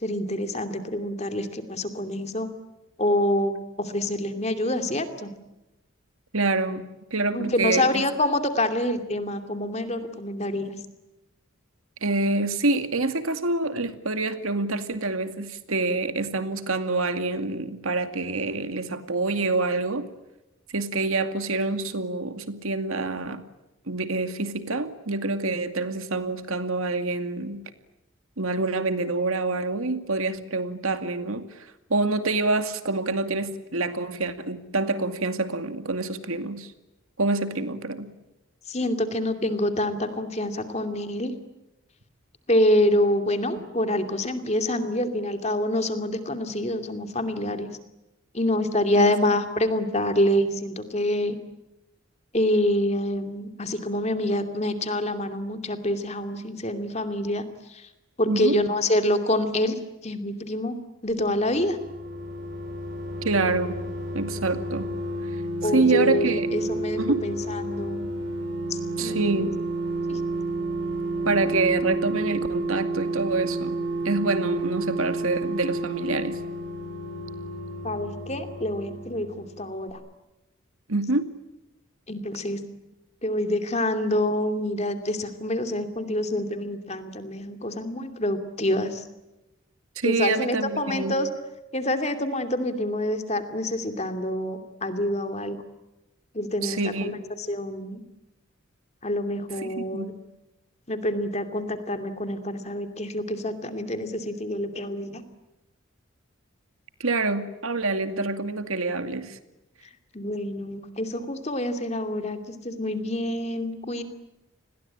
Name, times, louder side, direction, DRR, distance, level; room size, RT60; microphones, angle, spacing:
voice 1, 0.0-2.5 3.0-5.3 7.3-10.8 38.7-41.3 42.5-47.7 48.3-51.4 52.3-57.4 57.7-57.9 58.2-60.8 61.0-61.8 65.6-68.0 68.7-69.5 70.1-70.2 77.8-80.0 82.1-82.6 83.2-89.0 90.0-91.3 91.7-95.6 96.3-98.0 99.0-100.1 100.9-105.2 110.1-114.0, left 1 dB, 30° left, 7 dB, 2.6 m, -26 dB
voice 2, 6.3-6.8 7.1-8.0 12.0-20.1 20.7-23.4 23.9-27.6 28.4-36.7 37.2-38.1 48.9-49.1 58.3-58.6 63.2-63.8 64.1-64.9 65.6-66.5 67.0-67.3 69.0-69.6 71.3-76.4 80.9-81.3 90.0-91.2 96.6-97.1 99.5-100.1 107.0-109.4, right 3 dB, 85° right, 9 dB, 2.3 m, -26 dB
sound 1, 61.1-79.6 79.9-80.0, right 2 dB, 60° right, 7.4 m, -31 dB
30.0 x 21.5 x 8.9 m, 0.96 s
head